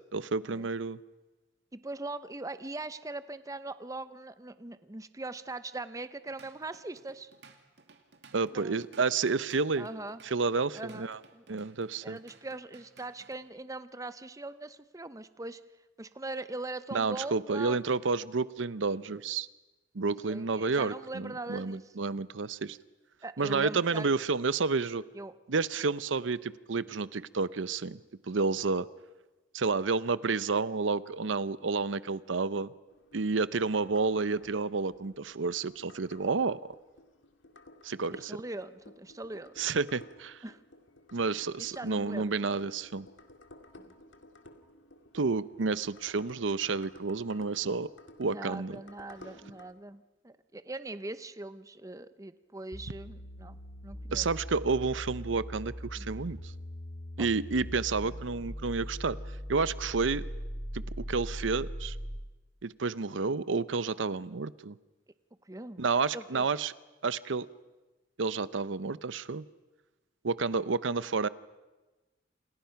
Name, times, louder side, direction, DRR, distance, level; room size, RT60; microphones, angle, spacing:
voice 1, 0.1-1.0 8.3-9.9 10.2-11.2 11.5-12.2 16.9-19.5 19.9-22.8 23.4-25.0 25.5-28.0 28.3-28.9 29.5-32.7 33.1-36.6 37.8-38.4 39.6-40.4 41.1-43.1 45.1-47.9 48.2-48.8 54.1-56.5 57.2-59.2 59.5-60.2 60.7-60.8 61.1-62.0 62.6-64.8 65.8-66.7 67.0-67.5 68.2-69.4 70.2-71.3, right 4 dB, 85° right, 16 dB, 0.7 m, -30 dB
voice 2, 1.7-7.3 8.5-8.8 9.8-10.2 10.7-11.6 12.0-15.6 16.0-17.8 20.0-21.8 23.2-24.1 25.1-25.3 38.1-39.6 40.4-40.6 41.6-42.4 43.8-43.9 48.3-54.3 55.9-56.1 57.2-57.3 65.5-65.8 66.1-66.5, right 2 dB, 20° right, 13 dB, 0.8 m, -41 dB
Drum kit / Drum, 6.0-13.4, right 4 dB, 65° right, 2.6 m, -58 dB
sound 1, 32.9-49.7, left 2 dB, 85° left, 2.1 m, -55 dB
sound 2, 52.7-62.3, equal, 45° left, 3.3 m, -40 dB
29.0 x 28.0 x 5.8 m, 1.2 s
head